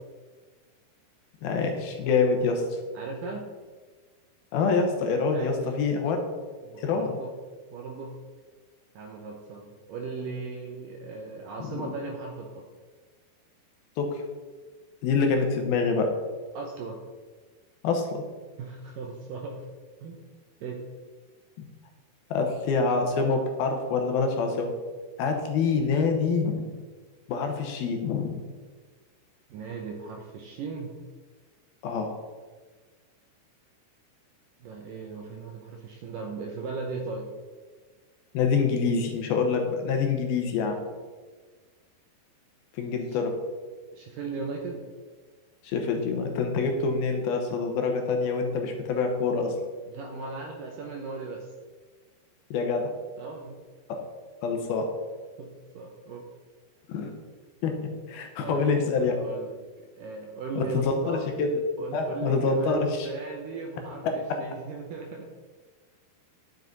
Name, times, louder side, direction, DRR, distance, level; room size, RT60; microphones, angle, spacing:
voice 1, 1.4-2.6 4.5-6.2 6.8-7.1 11.6-11.9 14.0-14.2 15.0-16.1 17.8-18.2 22.3-24.7 25.2-26.7 27.3-28.4 31.8-32.1 38.3-40.8 42.8-43.3 45.6-49.5 52.5-52.9 54.4-54.9 56.9-57.1 57.6-57.7 58.1-59.1 60.6-61.5 61.9-63.1, left 4 dB, 75° left, 3 dB, 2.7 m, -26 dB
voice 2, 3.0-3.4 5.3-5.8 6.6-7.3 7.7-8.1 8.9-12.7 16.5-17.0 18.6-19.7 20.0-20.2 20.6-20.8 29.5-31.0 34.6-37.3 43.9-44.8 49.9-51.5 53.2-53.6 55.4-56.2 58.4-59.5 60.0-61.2 61.8-65.3, right 4 dB, 75° right, 1 dB, 2.1 m, -37 dB
10.5 x 7.6 x 4.0 m, 1.4 s
omnidirectional pair, 4.8 m